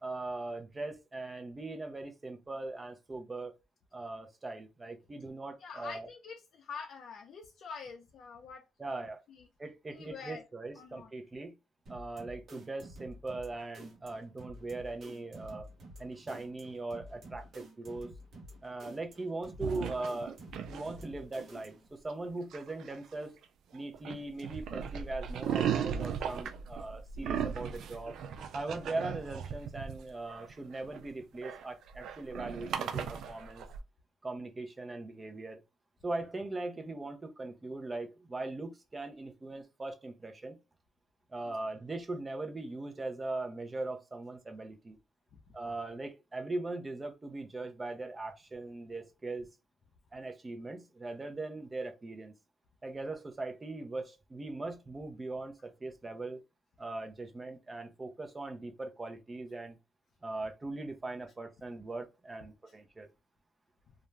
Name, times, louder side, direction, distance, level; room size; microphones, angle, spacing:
voice 1, 0.0-3.6 3.9-6.1 8.8-9.2 9.6-11.5 11.9-15.7 16.0-18.1 18.6-20.4 20.6-23.3 23.7-28.1 28.5-33.6 34.2-35.6 36.0-40.6 41.3-45.0 45.5-49.5 50.1-52.3 52.8-56.4 56.8-59.8 60.2-63.1, right 2 dB, 25° right, 0.6 m, -40 dB
voice 2, 5.6-8.7 9.3-9.5 9.9-10.5 10.7-11.1 41.4-41.5 45.5-45.6 63.9-64.0, left 5 dB, 65° left, 0.5 m, -46 dB
sound 1, 11.9-22.0, right 1 dB, 55° right, 0.9 m, -51 dB
sound 2, 19.6-21.0 22.5-23.4 23.8-33.8, right 8 dB, 75° right, 0.3 m, -37 dB
2.4 x 2.2 x 3.1 m
cardioid pair, 90°, 0 cm